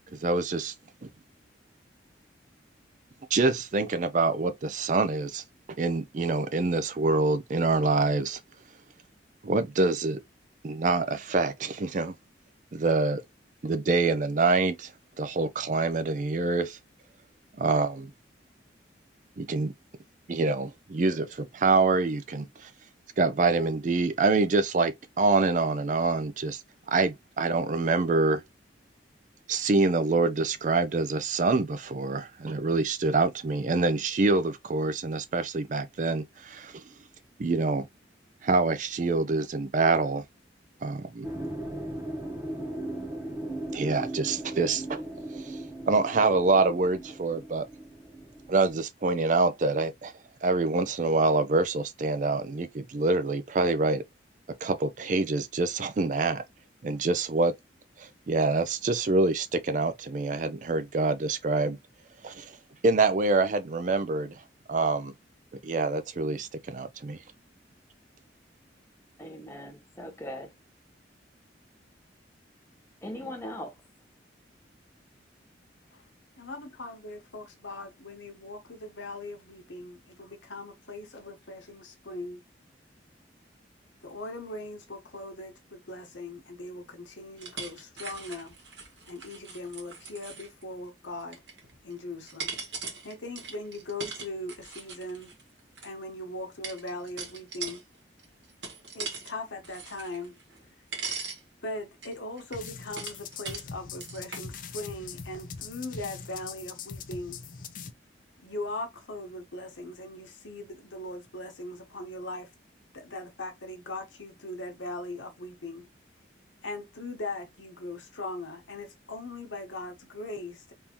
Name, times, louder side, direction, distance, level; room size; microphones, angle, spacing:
voice 1, 0.1-0.7 3.3-5.4 5.8-8.4 9.4-10.2 10.6-12.1 12.7-13.2 13.6-14.9 15.2-16.8 17.6-18.1 19.4-19.7 20.3-22.7 23.2-26.6 26.9-28.4 29.5-36.8 37.4-37.9 38.4-40.2 40.8-41.3 43.7-45.0 45.3-47.7 48.5-50.1 50.4-54.0 54.6-56.4 56.8-57.5 58.0-61.8 62.2-62.5 62.8-64.4 64.7-65.1 65.6-67.2, right 3 dB, 40° right, 0.4 m, -26 dB
sound 1, 41.2-48.8, right 1 dB, 15° right, 1.1 m, -37 dB
voice 2, 69.2-70.5 73.0-73.8, left 1 dB, 15° left, 0.9 m, -39 dB
voice 3, 76.4-82.4 84.0-88.5 89.1-91.4 91.8-92.6 93.0-95.3 95.8-97.8 98.9-100.4 101.6-107.4 108.4-112.5 112.9-115.9 116.6-120.7, left 2 dB, 85° left, 1.2 m, -39 dB
saving the pennies, 87.4-90.6 91.2-91.9 92.3-95.9 96.6-97.8 98.2-99.3 99.6-100.7 100.9-101.4 102.0-103.6 104.0-104.4, right 5 dB, 75° right, 1.5 m, -40 dB
sound 2, 102.5-107.9, left 6 dB, 45° left, 0.5 m, -42 dB
3.7 x 2.7 x 2.9 m
head